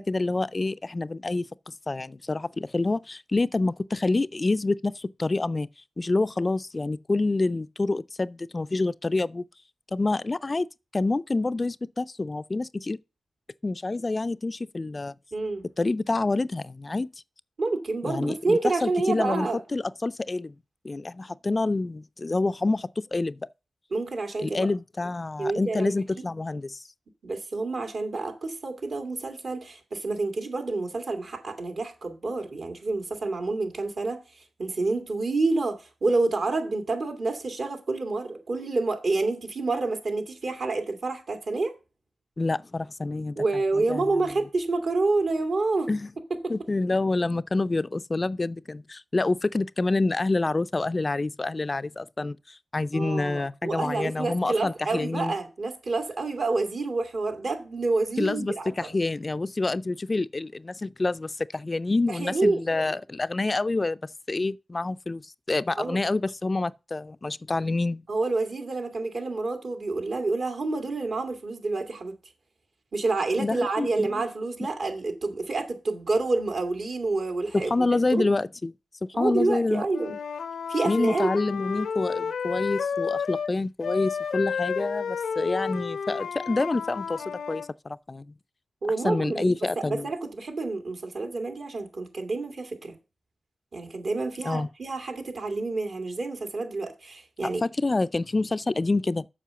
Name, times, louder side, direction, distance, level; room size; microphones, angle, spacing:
voice 1, 0.1-1.5 1.9-5.7 6.0-9.4 9.9-10.7 10.9-13.0 13.6-15.1 15.8-17.1 18.0-20.5 20.8-23.5 24.4-26.8 42.4-43.4 43.9-44.2 45.9-46.1 46.5-55.3 58.2-64.0 64.3-68.0 73.4-74.2 77.5-78.7 79.2-79.9 80.8-88.2 89.0-90.1 94.4-94.7 97.4-99.3, left 2 dB, 40° left, 0.4 m, -27 dB
voice 2, 15.3-15.6 17.6-19.6 23.9-24.7 25.4-25.9 27.2-34.2 34.6-41.7 43.3-45.9 46.3-46.5 52.9-58.9 62.1-62.6 65.8-66.0 68.1-72.1 72.9-77.7 78.1-78.3 79.1-80.1 80.7-81.3 88.8-89.5 89.8-93.0 93.7-97.6, right 3 dB, 65° right, 2.2 m, -28 dB
Wind instrument woodwind instrument, 79.9-83.5 83.8-87.7, left 6 dB, 85° left, 0.6 m, -31 dB
7.4 x 5.5 x 6.9 m
cardioid pair, 45°, 0 cm